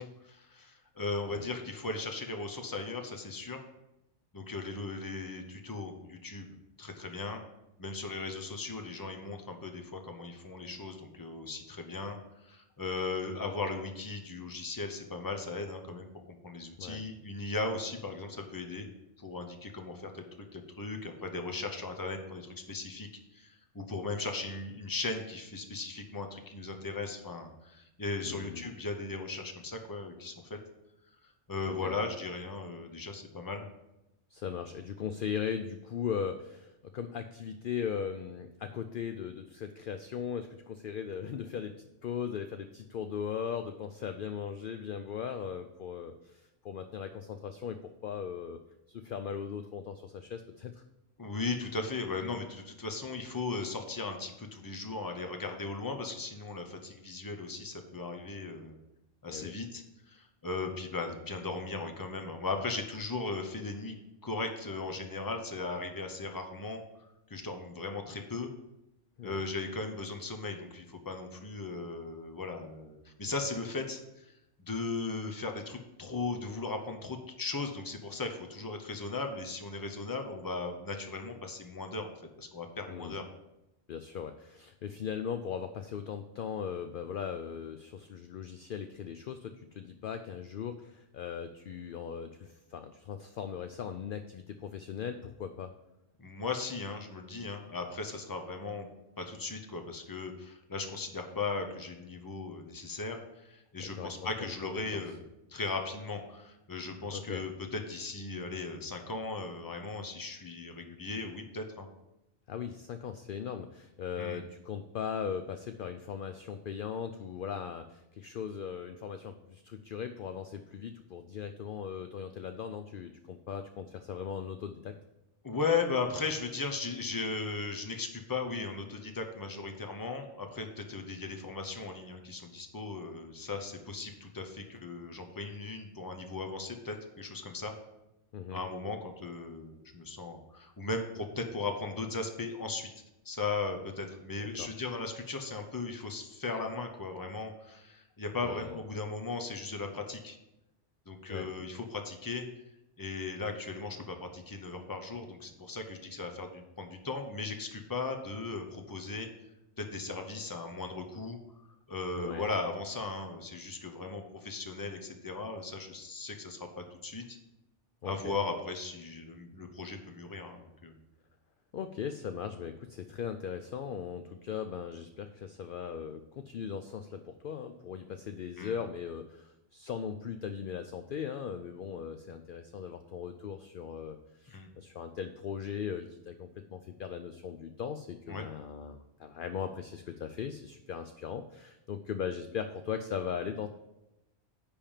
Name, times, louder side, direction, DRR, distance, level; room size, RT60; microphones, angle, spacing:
voice 1, 0.0-3.6 4.3-7.4 7.8-18.9 19.2-30.6 31.2-33.7 51.2-58.8 59.2-64.0 64.2-66.8 67.3-68.5 69.2-74.3 74.7-82.1 82.4-83.2 96.2-98.9 99.2-105.2 105.5-111.9 114.2-114.4 125.4-137.7 138.5-142.9 143.2-150.4 151.1-152.4 153.0-159.3 159.8-161.4 161.9-166.7 167.0-167.4 168.0-171.0 178.6-178.7 184.5-184.7 188.3-188.4, left 3 dB, 20° left, 5 dB, 0.8 m, -37 dB
voice 2, 28.2-28.6 31.7-31.9 34.3-48.6 48.9-50.8 59.3-59.6 69.2-69.4 82.9-83.2 83.9-95.7 103.8-104.1 104.4-105.0 107.1-107.5 112.5-125.0 138.3-138.6 144.6-144.7 148.4-148.8 151.3-151.5 162.2-162.5 168.0-168.4 171.7-193.7, left 7 dB, 60° left, 8 dB, 0.6 m, -39 dB
10.0 x 3.5 x 7.2 m, 0.92 s
omnidirectional pair, 1.2 m